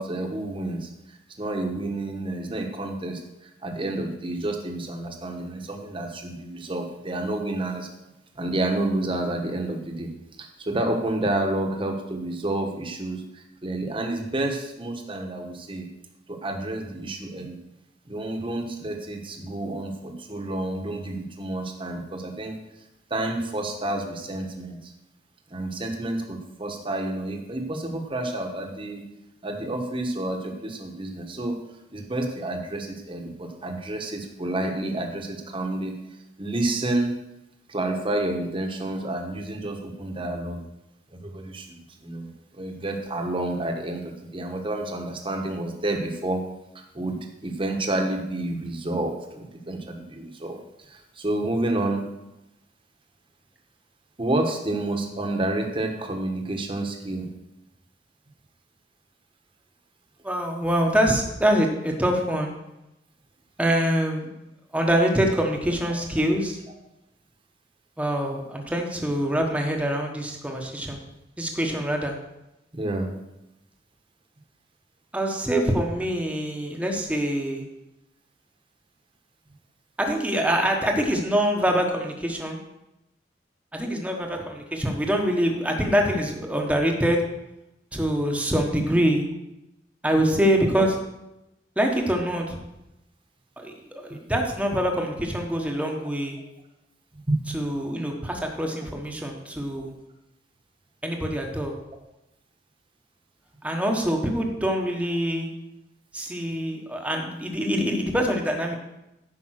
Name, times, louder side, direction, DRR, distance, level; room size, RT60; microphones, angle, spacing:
voice 1, 0.0-3.2 3.6-7.9 8.3-10.1 10.4-15.9 16.3-17.6 18.1-22.6 23.1-24.9 25.5-29.1 29.4-31.6 31.9-35.9 36.4-37.1 37.7-40.6 41.1-46.4 46.7-52.1 54.2-57.3 72.7-73.1 94.1-94.2 97.1-97.5, right 2 dB, 30° right, 3 dB, 1.3 m, -29 dB
voice 2, 60.2-62.5 63.6-64.3 64.7-66.6 68.0-71.0 71.4-72.1 75.1-77.6 80.0-82.6 83.7-87.2 87.9-89.3 90.0-91.0 91.8-92.6 93.6-96.4 97.5-99.9 101.0-101.8 103.6-105.5 106.1-108.8, equal, 5° right, 1 dB, 1.1 m, -25 dB
10.0 x 5.4 x 6.4 m, 0.91 s
head